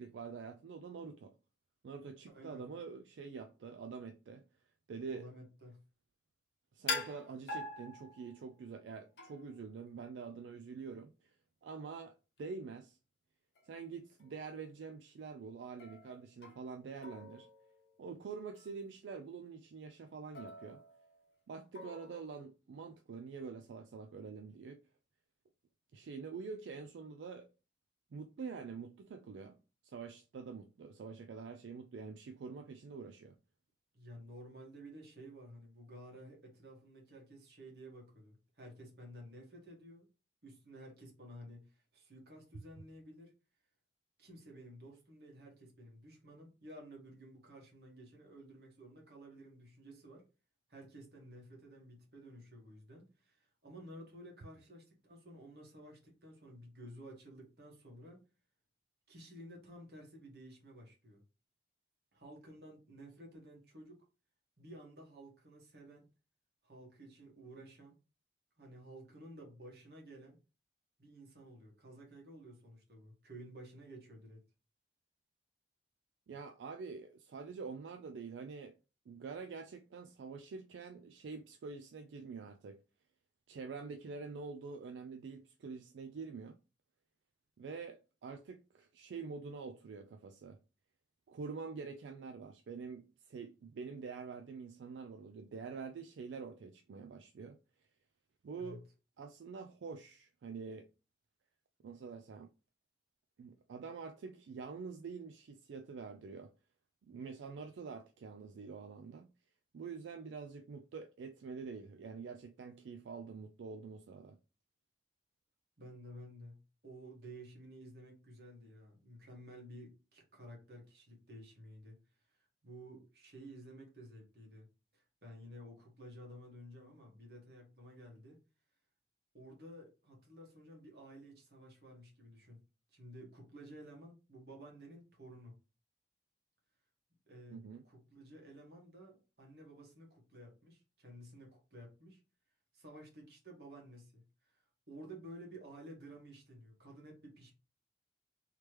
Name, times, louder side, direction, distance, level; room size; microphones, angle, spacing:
voice 1, 0.0-1.3 1.8-4.4 4.9-5.3 6.7-11.3 11.6-13.0 13.6-17.5 18.0-20.8 21.5-24.8 25.9-27.5 28.1-29.6 29.8-33.4 76.3-78.7 79.1-82.8 83.5-86.6 87.6-90.6 91.3-97.6 98.4-98.8 99.2-100.9 101.8-102.5 103.4-106.5 107.1-109.3 109.7-114.4 137.5-137.8, right 5 dB, 85° right, 0.3 m, -46 dB
voice 2, 2.3-2.7 5.1-5.8 30.3-30.4 33.9-40.1 40.4-43.3 44.2-50.2 50.7-58.2 59.1-61.2 62.1-64.0 64.6-66.0 66.6-67.9 68.6-70.4 71.0-74.4 98.5-98.8 115.8-116.6 116.8-122.0 122.6-124.7 124.9-128.4 129.3-132.6 132.9-135.5 137.3-137.6 137.8-142.2 142.7-147.5, right 1 dB, 60° right, 1.4 m, -53 dB
sound 1, 6.9-8.5 9.2-9.6 13.6-13.7 14.2-14.5 15.8-16.8 17.0-18.1 18.5-18.8 20.3-21.3 21.7-22.4, left 3 dB, 70° left, 0.9 m, -44 dB
3.2 x 3.0 x 3.2 m
head